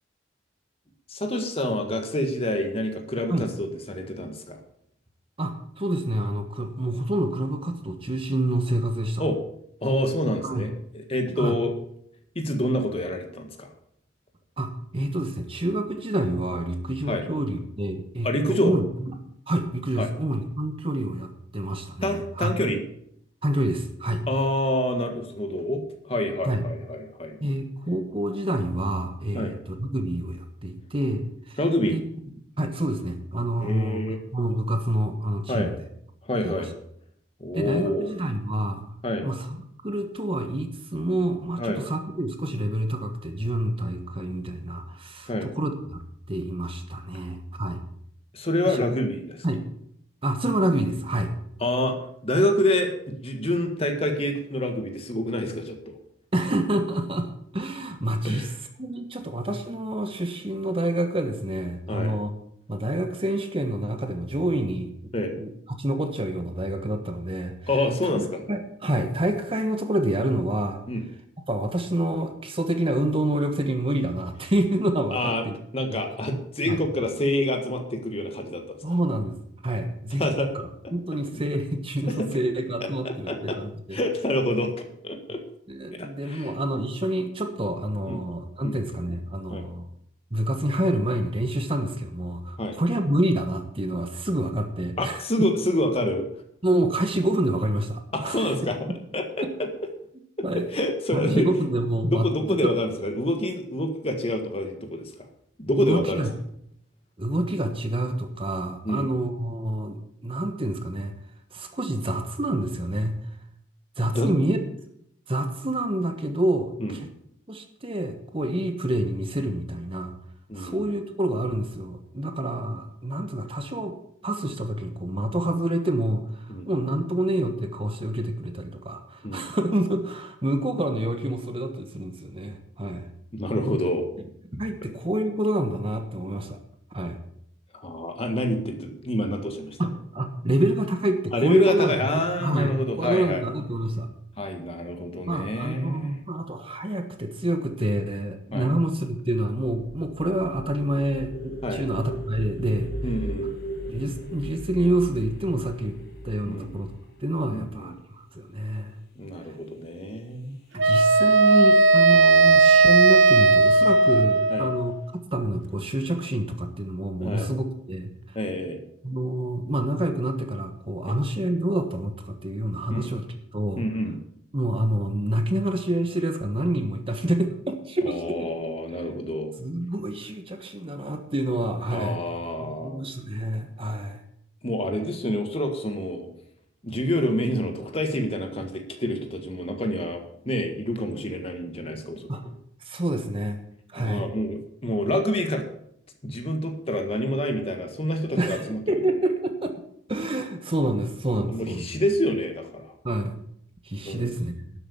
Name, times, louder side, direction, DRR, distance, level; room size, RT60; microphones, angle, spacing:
voice 1, 1.1-4.6 9.2-9.4 9.8-11.7 12.4-13.7 17.1-17.2 18.2-18.8 20.0-20.1 22.0-22.8 24.3-25.8 26.1-27.4 29.3-29.6 31.6-32.0 33.6-34.2 35.5-35.7 36.2-36.7 37.4-38.1 39.0-39.3 41.6-41.9 45.3-45.5 48.3-49.4 51.6-52.0 52.2-56.0 58.2-58.5 61.9-62.2 65.1-65.3 67.7-68.4 70.9-71.0 75.1-75.4 75.7-78.8 80.2-80.5 81.3-81.4 82.0-82.3 82.8-83.6 83.9-85.4 85.9-86.5 88.1-88.2 88.6-88.7 89.5-89.6 92.6-92.8 95.0-96.4 98.1-98.8 99.1-99.7 100.7-101.5 102.1-105.1 105.6-106.2 108.8-109.1 114.1-114.3 116.8-117.0 120.5-120.9 126.5-126.7 129.2-129.5 133.3-134.1 137.7-139.8 141.3-143.4 144.4-146.2 148.5-148.7 151.6-151.8 153.0-153.5 156.5-156.7 157.5-157.9 159.2-160.5 164.5-164.7 167.2-167.5 168.4-168.8 171.1-171.2 172.9-173.1 173.8-174.2 178.1-179.5 181.9-183.0 184.6-186.3 186.8-192.5 194.0-195.7 196.2-198.8 201.5-202.9 204.0-204.4, left 1 dB, 30° left, 5 dB, 1.7 m, -27 dB
voice 2, 5.4-9.2 10.4-10.7 11.4-11.6 14.6-19.1 19.5-22.5 23.4-24.2 26.4-26.6 27.4-31.6 31.9-32.0 32.6-35.7 36.4-36.6 37.5-38.9 39.2-39.6 39.8-46.0 46.3-47.8 48.6-48.8 49.4-49.7 50.2-51.3 56.3-57.3 57.5-58.5 58.8-62.3 62.7-64.9 65.4-67.7 68.1-70.8 71.5-75.6 75.9-76.0 76.6-76.8 78.8-79.3 79.6-80.3 80.9-84.0 85.7-89.9 90.3-95.2 96.6-98.5 100.4-100.6 101.1-102.3 105.7-106.3 107.2-111.2 111.5-113.2 114.0-114.6 115.3-117.1 117.5-120.1 120.5-123.9 124.2-133.1 134.5-136.6 136.9-137.2 139.8-144.1 145.3-152.9 153.9-156.0 156.2-156.9 157.2-159.0 160.7-165.0 165.3-168.4 169.0-173.3 173.5-173.9 174.5-178.5 179.6-182.2 182.6-184.2 192.3-192.5 192.8-193.6 193.9-194.3 198.4-199.8 200.1-201.8 203.0-203.4 203.8-204.7, right 1 dB, 30° right, 6 dB, 1.3 m, -27 dB
sound 1, 149.6-157.8, equal, 55° left, 1.8 m, -37 dB
Wind instrument woodwind instrument, 160.8-164.9, right 3 dB, 90° right, 0.8 m, -16 dB
12.0 x 8.0 x 7.2 m, 0.69 s
head